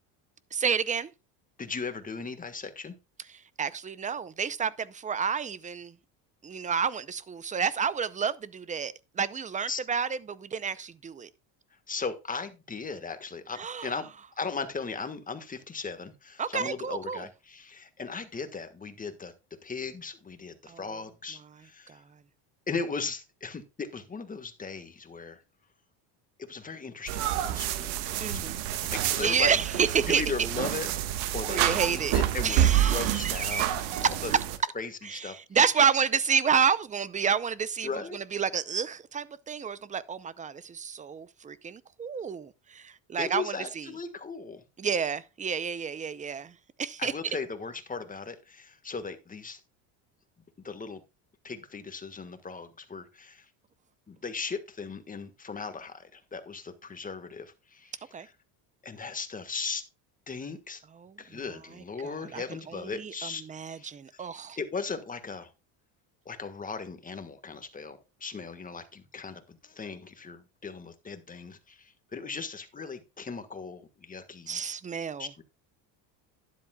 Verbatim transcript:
Say it again? Did you ever do any dissection? Actually, no. They stopped that before I even, you know, I went to school. So that's I would have loved to do that. Like we learned about it, but we didn't actually do it. So I did actually. I, and I I don't mind telling you, I'm I'm fifty-seven, so I'm a Okay, little bit cool, older guy. cool. And I did that. We did the the pigs, we did the Oh frogs, my God. and it was it was one of those days where it was a very interesting atmosphere. Mhm. It was like people either Yeah. love it or Or they you hate it. it was grossed out, all the crazy stuff. That's why I wanted to see how I was gonna be. I wanted to see if it was Right? gonna be like a ugh type of thing, or it's gonna be like, oh my God, this is so freaking cool. Like It I was wanted to see. actually cool. Yeah, yeah, yeah, yeah, yeah, I will yeah. tell you the worst part about it. So they these the little pig fetuses and the frogs were they shipped them in formaldehyde. That was the preservative. Okay. And that stuff stinks. Oh Good my Lord God. I can heavens above it. only s- imagine. Oh. It wasn't like a like a rotting animal kind of spell smell, you know, like you kind of would think if you're dealing with dead things. But it was just this really chemical, yucky. Smell.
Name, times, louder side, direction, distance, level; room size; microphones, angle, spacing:
voice 1, 0.5-1.1 3.6-5.9 6.4-11.3 13.6-13.9 16.4-17.3 20.7-20.8 21.9-22.0 28.2-28.6 29.2-30.2 31.5-32.1 32.4-33.7 34.0-34.4 35.0-43.9 44.8-46.5 46.8-47.1 58.1-58.3 61.0-61.4 62.0-64.6 74.5-75.3, right 6 dB, 15° right, 0.5 m, -30 dB
voice 2, 1.6-2.9 9.7-9.8 11.9-14.1 14.4-19.3 19.6-22.0 22.7-25.4 26.4-29.6 30.0-30.9 31.3-33.7 34.0-34.3 34.7-35.4 37.8-38.2 43.2-44.6 47.0-49.6 50.6-51.0 51.4-53.4 54.1-58.3 58.8-59.8 60.3-60.8 61.2-63.4 63.7-65.5 66.2-74.6 75.2-75.4, left 4 dB, 20° left, 1.5 m, -38 dB
sound 1, 27.1-34.6, right 12 dB, 90° right, 1.4 m, -28 dB
12.0 x 10.5 x 2.3 m
cardioid pair, 125°, 44 cm